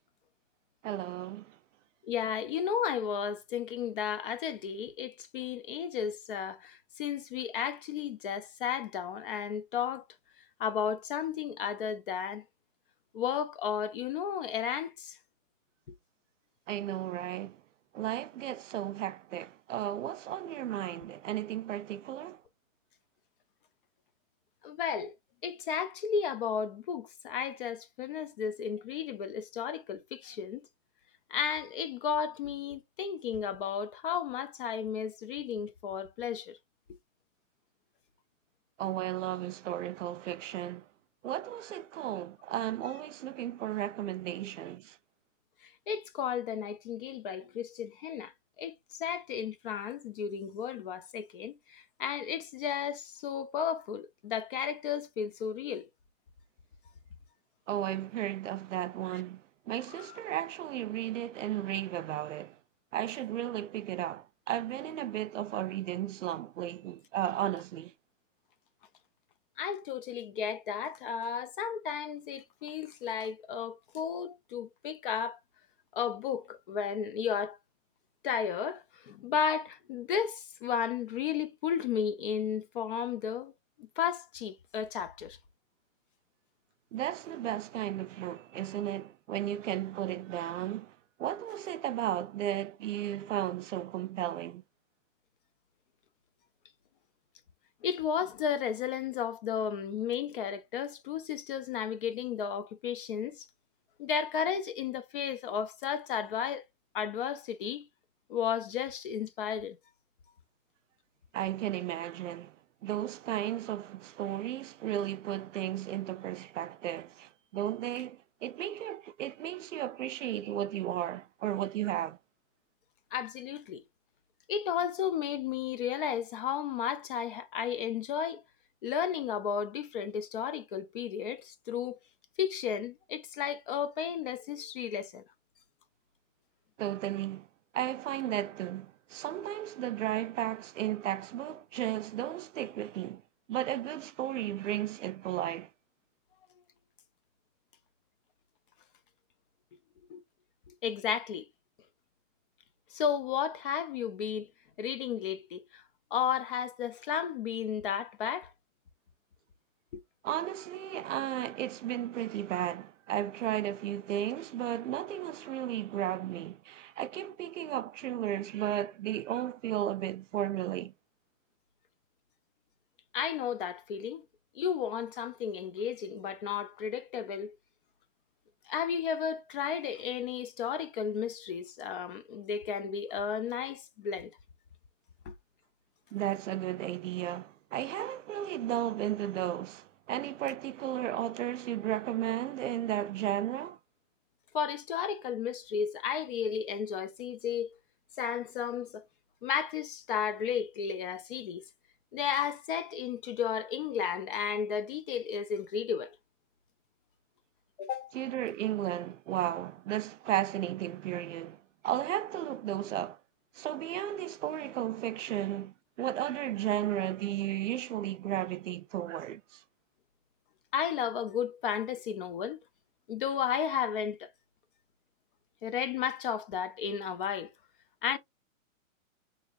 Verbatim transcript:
Hello. Yeah, you know, I was thinking the other day, it's been ages uh, since we actually just sat down and talked about something other than work or, you know, errands. I know, right? Life gets so hectic. Uh, what's on your mind? Anything particular? Well, it's actually about books. I just finished this incredible historical fiction and it got me thinking about how much I miss reading for pleasure. Oh, I love historical fiction. What was it called? I'm always looking for recommendations. It's called The Nightingale by Christian Henna. It's set in France during World War two and it's just so powerful. The characters feel so real. Oh, I've heard of that one. My sister actually read it and rave about it. I should really pick it up. I've been in a bit of a reading slump lately, uh, honestly. I totally get that. Uh, sometimes it feels like a code to pick up a book when you're tired, but this one really pulled me in from the first cheap, uh, chapter. That's the best kind of book, isn't it? When you can put it down. What was it about that you found so compelling? It was the resilience of the um, main characters, two sisters navigating the occupations. Their courage in the face of such advi- adversity was just inspiring. I can imagine. Those kinds of stories really put things into perspective, don't they? It make you it makes you appreciate what you are or what you have. Absolutely. It also made me realize how much I, I enjoy learning about different historical periods through fiction. It's like a painless history lesson. Totally. I find that too. Sometimes the dry facts in textbook just don't stick with me, but a good story brings it to life. Exactly. So, what have you been reading lately? Or has the slump been that bad? Honestly, uh, it's been pretty bad. I've tried a few things, but nothing has really grabbed me. I keep picking up thrillers, but they all feel a bit formulaic. I know that feeling. You want something engaging but not predictable. Have you ever tried any historical mysteries? Um, they can be a nice blend. That's a good idea. I haven't really delved into those. Any particular authors you'd recommend in that genre? For historical mysteries, I really enjoy C J. Sansom's Matthew Star Lake uh, series. They are set in Tudor England and the detail is incredible. Tudor England. Wow, that's fascinating period. I'll have to look those up. So beyond historical fiction, what other genre do you usually gravitate towards? I love a good fantasy novel, though I haven't read much of that in a while. And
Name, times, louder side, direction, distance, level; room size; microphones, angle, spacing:
voice 1, 0.8-1.6 16.7-17.6 17.9-22.4 38.8-40.9 41.2-45.0 57.7-62.6 62.9-67.9 86.9-90.9 91.2-94.6 111.3-112.6 112.8-122.2 136.8-137.5 137.7-143.2 143.5-145.7 160.2-170.9 186.1-193.8 208.1-213.2 213.6-219.6, right 12 dB, 65° right, 0.5 m, -34 dB
voice 2, 2.0-10.0 10.6-12.4 13.1-15.2 24.6-25.1 25.4-30.7 31.3-36.6 45.6-48.3 48.6-55.9 59.9-60.2 69.6-75.4 75.9-77.6 78.2-83.5 83.8-85.4 97.8-103.5 104.0-106.6 106.9-107.9 108.3-109.8 123.1-123.8 124.5-128.4 128.8-132.0 132.4-135.2 150.1-150.2 150.8-151.5 152.9-154.5 154.8-155.8 156.1-158.5 159.9-160.0 173.1-174.2 174.5-177.5 178.7-184.3 185.3-185.4 194.5-197.7 198.2-199.0 199.4-201.6 202.1-206.2 207.8-208.1 220.7-222.6 223.1-224.3 225.6-227.5 228.0-228.2, left 8 dB, 40° left, 0.6 m, -33 dB
3.7 x 2.9 x 2.2 m
hypercardioid pair, 140°, 41 cm